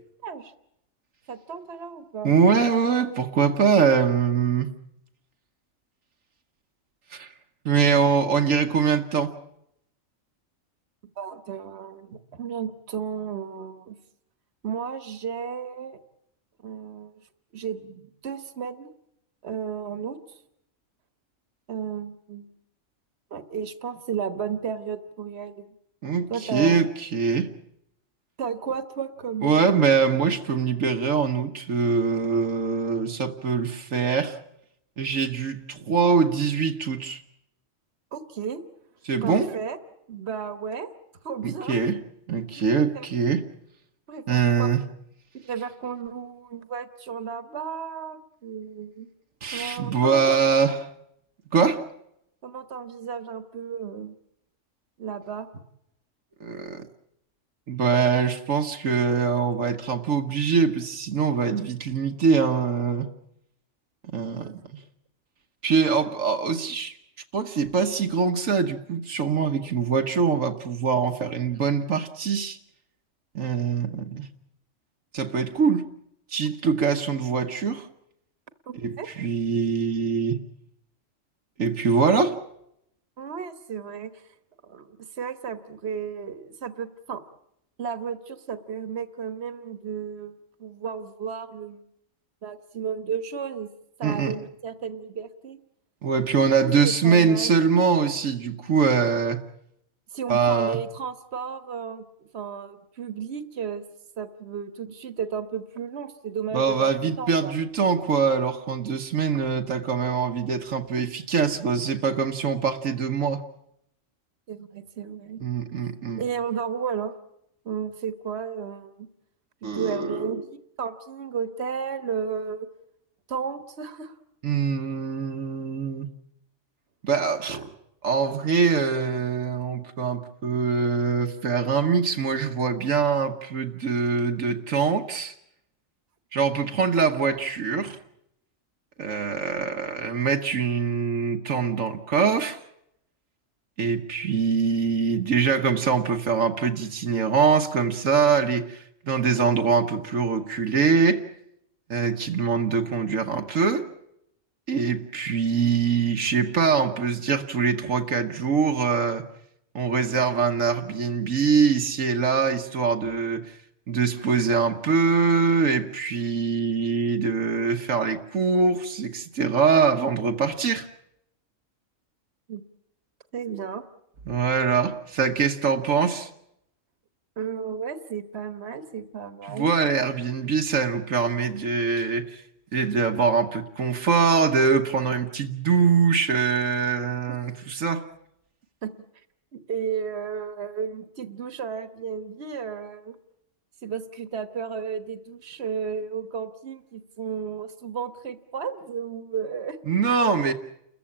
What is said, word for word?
Ça te tente alors ou pas? Ouais, ouais, ouais, pourquoi pas. euh, Mais on, on irait combien de temps? Bah, ben, combien de temps? euh, Moi, j'ai euh, j'ai deux semaines euh, en août. euh, ouais, et je pense que c'est la bonne période pour y aller. Toi, Ok, t'as, ok. t'as quoi, toi, comme... Ouais, euh, mais moi je peux me libérer en août. Euh, ça peut le faire. J'ai du trois au dix-huit août. Ok, C'est bon? parfait. Bah ouais, trop Ok, bien. ok, ok. Tu préfères Euh, quoi? Tu préfères qu'on loue une voiture là-bas? que- Comment, comment Bah. Quoi? Comment t'envisages un peu euh, là-bas? Bah, je pense que euh, on va être un peu obligé, parce que sinon on va être vite limité, hein. euh, euh. Puis en- en- aussi, je, je crois que c'est pas si grand que ça. Du coup, sûrement avec une voiture, on va pouvoir en faire une bonne partie. Euh, Ça peut être cool. Petite location de voiture. Et puis, et puis voilà. Oui, c'est vrai. C'est vrai que ça pourrait, ça peut, enfin, la voiture, ça permet quand même de pouvoir voir le maximum de choses. Mm, Ça amène une mm. certaine liberté. Ouais, puis on Du a coup, deux c'est pas semaines mal. seulement aussi. Du coup, euh, Si on prend les bah, transports, euh, enfin, publics, euh, ça peut tout de suite être un peu plus long. C'est dommage bah, de on va perdre du vite temps, perdre quoi. du temps, quoi. Alors qu'en deux semaines, euh, t'as quand même envie d'être un peu efficace, quoi. C'est pas comme si on partait deux mois. C'est vrai, c'est vrai. Mm, mm, Et mm. on dort où alors? On fait quoi? euh, Plutôt Airbnb, Euh, camping, hôtel, euh, tente. hmm, Bah, pff, en vrai, euh, on peut un peu euh, faire un mix. Moi, je vois bien un peu de, de tente. Genre, on peut prendre la voiture, euh, mettre une tente dans le coffre, et puis déjà comme ça, on peut faire un peu d'itinérance, comme ça, aller dans des endroits un peu plus reculés, euh, qui demandent de conduire un peu. Et puis, je sais pas, on peut se dire tous les trois quatre jours, euh, on réserve un Airbnb ici et là, histoire de, de se poser un peu, et puis de faire les courses, et cetera, avant de repartir. Très bien. Voilà. Ça, qu'est-ce que t'en penses? Euh, ouais, c'est pas mal, c'est pas Tu mal. vois, Airbnb, ça nous permet de, de- d'avoir un peu de confort, de prendre une petite douche, euh, tout ça. Et euh, une petite douche à Airbnb, euh, c'est parce que tu as peur euh, des douches euh, au camping qui sont souvent très froides ou euh, Non, mais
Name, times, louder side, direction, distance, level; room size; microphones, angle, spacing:
voice 1, 1.3-2.3 11.2-14.0 14.6-16.0 16.6-17.1 17.5-18.9 19.4-20.2 21.7-22.5 23.3-25.7 26.3-26.8 28.4-29.7 38.1-38.6 39.2-39.8 40.1-40.9 41.2-41.8 42.6-43.0 44.1-44.7 45.3-49.1 49.5-50.4 52.4-54.2 55.0-55.5 64.3-64.6 78.7-79.1 83.2-84.1 84.7-87.2 87.8-90.3 90.6-91.8 92.4-93.7 94.0-95.6 96.4-97.5 100.1-102.1 102.3-103.8 104.2-106.9 107.2-107.5 114.5-115.4 116.2-117.1 117.6-119.1 119.6-122.7 123.3-124.1 172.5-172.6 173.3-173.8 177.4-179.7 188.8-188.9 189.5-193.2 193.8-199.8, right 7 dB, 55° right, 1.5 m, -33 dB
voice 2, 2.2-4.7 7.1-7.3 7.6-9.3 26.0-27.5 29.4-34.4 35.0-37.2 39.1-39.5 41.4-43.4 44.3-44.8 49.4-50.9 51.5-51.9 56.4-56.8 57.7-63.1 64.1-64.5 65.6-66.9 67.3-72.6 73.3-74.3 75.1-75.9 76.3-77.9 78.7-80.4 81.6-82.4 94.0-94.3 96.0-99.4 100.3-100.8 106.5-113.4 115.4-116.2 119.6-120.4 124.4-126.1 127.0-127.7 128.0-135.3 136.3-138.0 139.0-142.6 143.8-151.3 151.9-153.9 154.7-159.2 159.7-163.4 163.9-170.9 174.3-176.3 179.5-182.4 182.7-188.1 199.9-200.5, right 6 dB, 80° right, 1.5 m, -23 dB
29.5 x 14.5 x 8.6 m
omnidirectional pair, 1.4 m